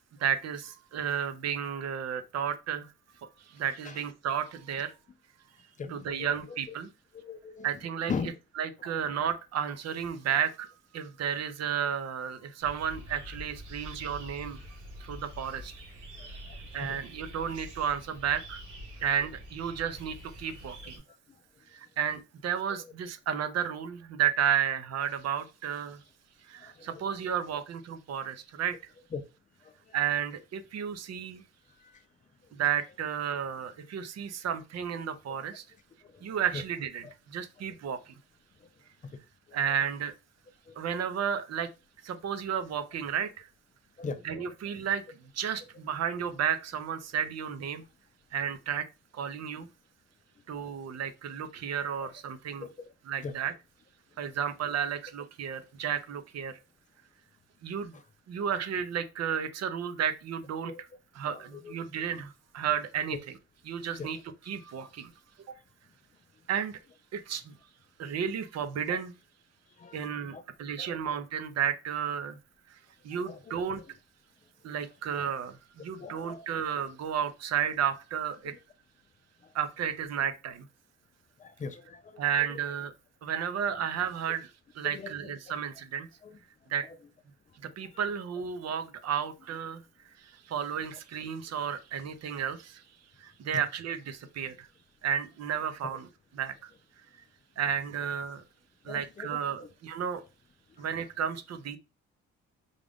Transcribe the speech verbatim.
that is uh, being uh, taught uh, for, that is being taught there Yeah. to the young people. I think like it's like uh, not answering back if there is a if someone actually screams your name through the forest, and you don't need to answer back, and you just need to keep walking. And there was this another rule that I heard about. Uh, suppose you are walking through forest, right? Yeah. And if you see that uh, if you see something in the forest, you Yeah. actually didn't just keep walking. Okay. And whenever, like, suppose you are walking, right, Yeah. and you feel like just behind your back someone said your name and tried calling you to, like, look here or something like Yeah. that. For example, Alex, look here, Jack, look here. You you actually, like, uh, it's a rule that you don't hu- you didn't heard Yeah. anything, you just Yeah. need to keep walking. And it's really forbidden in Appalachian Mountain that uh, you don't, like, uh, you don't uh, go outside after it after it is night time. Yes. And uh, whenever I have heard, like, uh, some incidents that the people who walked out uh, following screams or anything else, they Yeah. actually disappeared and never Okay. found back. And uh, like, uh, you know when it comes to the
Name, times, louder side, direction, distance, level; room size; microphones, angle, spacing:
voice 1, 0.2-2.9 3.5-4.9 5.9-6.9 7.6-8.1 8.6-14.6 15.0-15.7 16.7-18.6 19.0-21.0 21.7-26.0 26.4-28.9 29.9-31.4 32.5-35.6 36.2-38.1 39.5-40.1 40.8-41.7 42.0-43.5 44.2-47.8 48.3-48.9 49.1-49.7 50.5-52.7 53.0-53.5 54.2-56.5 57.6-58.0 58.3-60.9 61.1-63.2 63.7-64.2 64.4-65.1 66.5-66.8 67.1-67.5 68.0-69.1 69.9-72.4 72.7-72.8 73.0-73.8 74.6-78.5 79.5-80.7 82.2-82.9 83.2-86.1 86.7-86.9 87.8-89.8 90.2-92.8 93.2-94.7 95.0-96.1 96.3-96.7 97.6-98.4 98.8-100.2 100.8-101.8, right 8 dB, 60° right, 0.7 m, -32 dB
voice 2, 5.8-6.4 7.1-7.7 8.1-8.3 16.2-16.6 16.9-17.0 26.8-26.9 29.1-29.2 40.7-40.8 44.0-44.4 52.0-52.1 52.6-52.9 53.2-53.3 61.3-61.4 61.6-61.7 64.0-64.1 69.8-70.4 70.8-71.0 73.2-73.6 76.0-76.5 81.4-82.2 83.3-83.5 84.9-85.1 86.2-86.3 93.5-93.6 98.9-99.7, left 5 dB, 25° left, 0.5 m, -39 dB
sound 1, 12.6-21.0, equal, 85° right, 1.8 m, -46 dB
3.7 x 2.5 x 3.5 m
cardioid pair, 90°, 30 cm